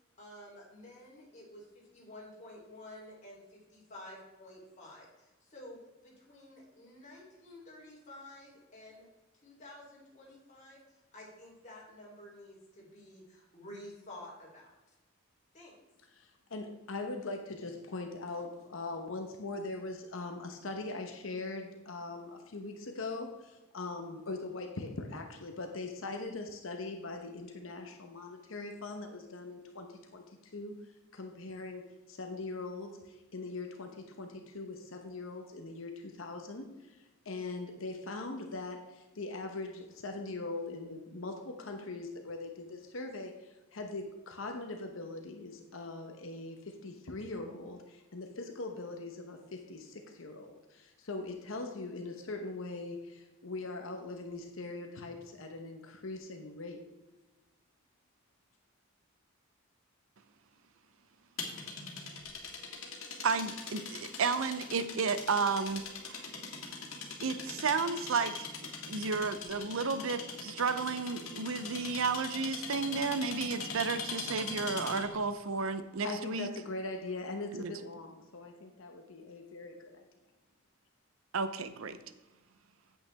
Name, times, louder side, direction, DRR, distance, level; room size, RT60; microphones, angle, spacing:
voice 1, 0.2-9.1 9.4-14.7 15.5-15.7, left 1 dB, 35° left, -4 dB, 3.3 m, -51 dB
voice 2, 16.1-30.7 31.1-56.8 76.0-80.0, left 3 dB, 65° left, 4 dB, 0.9 m, -41 dB
sound 1, 61.4-75.2, left 4 dB, 90° left, 1.9 m, -41 dB
voice 3, 63.2-66.2 67.2-76.5 77.5-77.7 81.3-82.0, right 4 dB, 70° right, 12 dB, 0.6 m, -32 dB
8.7 x 8.6 x 3.4 m, 1.1 s
head